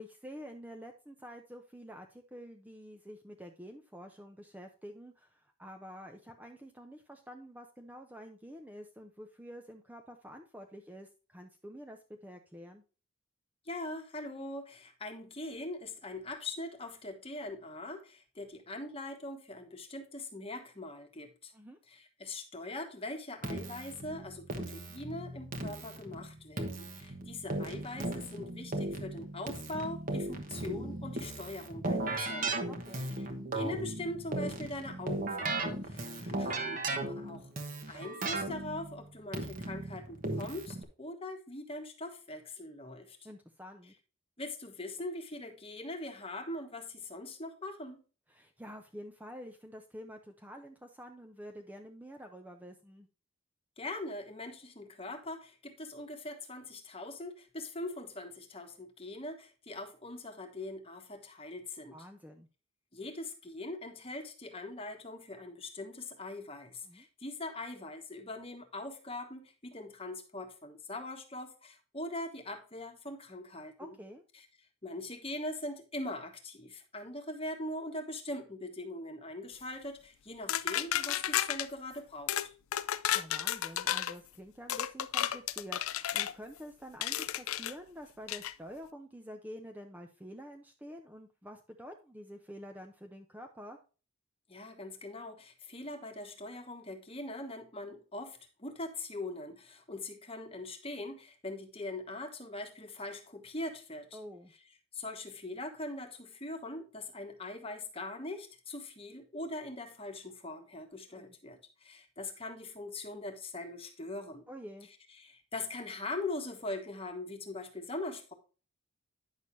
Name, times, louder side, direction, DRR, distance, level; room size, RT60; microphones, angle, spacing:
voice 1, 0.0-12.8 21.5-21.8 32.7-33.1 43.2-43.9 48.3-53.1 61.9-62.5 66.8-67.1 73.8-74.2 83.1-93.8 104.1-104.5 111.1-111.3 114.5-114.9, equal, 10° right, 4 dB, 0.5 m, -48 dB
voice 2, 13.6-21.5 21.9-32.7 33.0-33.1 33.5-37.5 37.9-43.2 44.4-48.0 53.8-61.9 62.9-74.0 74.3-74.5 74.8-82.3 94.5-104.2 104.9-114.4 115.1-118.3, left 2 dB, 25° left, 6 dB, 1.2 m, -42 dB
Keyboard (musical), 23.4-40.8, right 2 dB, 40° right, 1.2 m, -37 dB
sound 1, 80.5-81.7 82.3-82.5 82.7-84.1 84.7-86.3 87.0-87.7 88.3-88.5, left 11 dB, 75° left, 0.5 m, -32 dB
9.8 x 6.5 x 2.6 m, 0.35 s
head